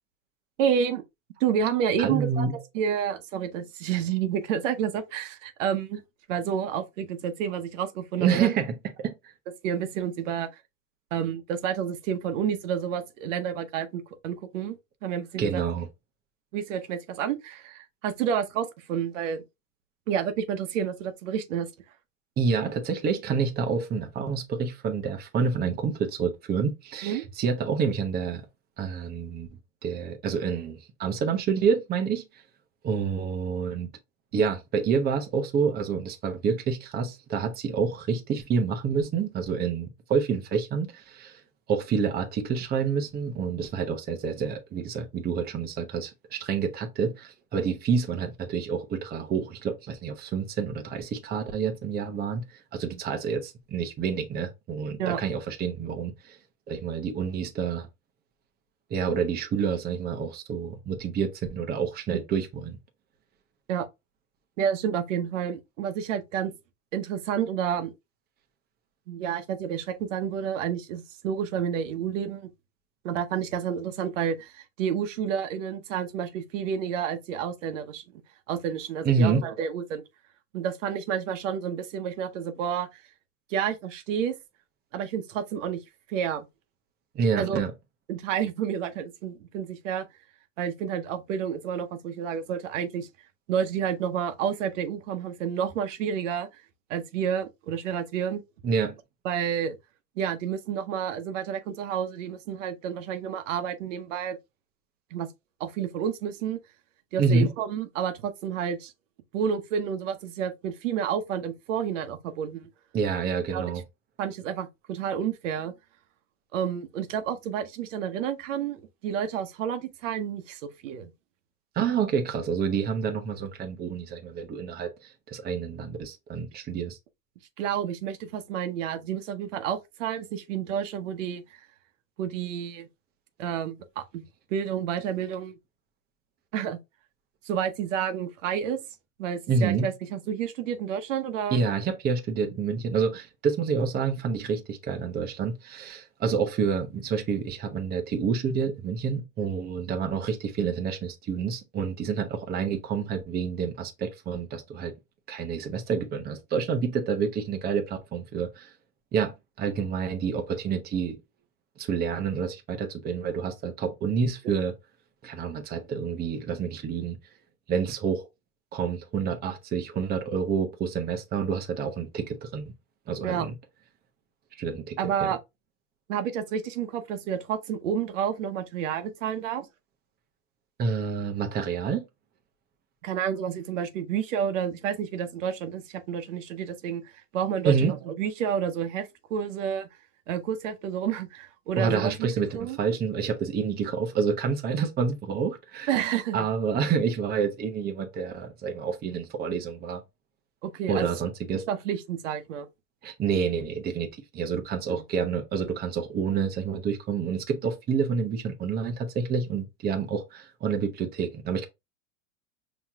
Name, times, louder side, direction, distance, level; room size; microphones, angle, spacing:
voice 1, 0.6-1.0 1.4-6.0 6.3-8.5 9.6-10.5 11.1-15.6 16.5-19.4 20.1-21.7 27.0-27.3 52.9-53.0 55.0-55.2 63.7-63.9 64.6-66.5 66.9-67.9 69.1-72.5 73.0-78.0 78.5-80.0 80.5-83.0 83.5-84.3 84.9-85.8 86.1-86.5 87.4-87.6 88.1-90.1 90.6-93.1 93.5-96.5 96.9-98.4 99.2-99.8 100.2-104.4 105.1-105.3 105.6-106.6 107.1-108.9 109.3-112.7 113.5-113.6 114.2-115.7 116.5-121.1 127.6-131.6 132.2-132.9 133.4-134.2 134.5-135.5 136.5-136.8 137.4-138.8 139.2-141.6 173.2-173.5 175.0-175.4 176.1-179.7 183.0-189.9 190.3-192.8 195.9-196.5 200.6-201.1 201.7-202.7 204.9-205.0, right 8 dB, 65° right, 0.9 m, -30 dB
voice 2, 2.0-2.6 8.2-9.1 15.4-15.9 22.4-28.4 28.8-29.5 29.8-32.2 32.8-33.9 34.3-41.4 41.7-56.4 56.7-57.9 58.9-62.8 79.0-79.5 87.1-87.7 98.6-98.9 107.2-107.5 112.9-113.8 121.8-127.0 139.5-139.9 141.5-154.9 155.3-158.7 159.1-161.2 161.8-164.7 165.2-167.2 167.7-168.2 168.7-172.7 173.1-173.5 174.6-175.3 180.8-182.0 187.6-188.0 191.7-195.9 196.3-200.0 200.9-201.6 203.0-204.1 204.3-211.7, right 6 dB, 25° right, 0.8 m, -28 dB
5.6 x 3.0 x 2.3 m
hypercardioid pair, 115°, 40 cm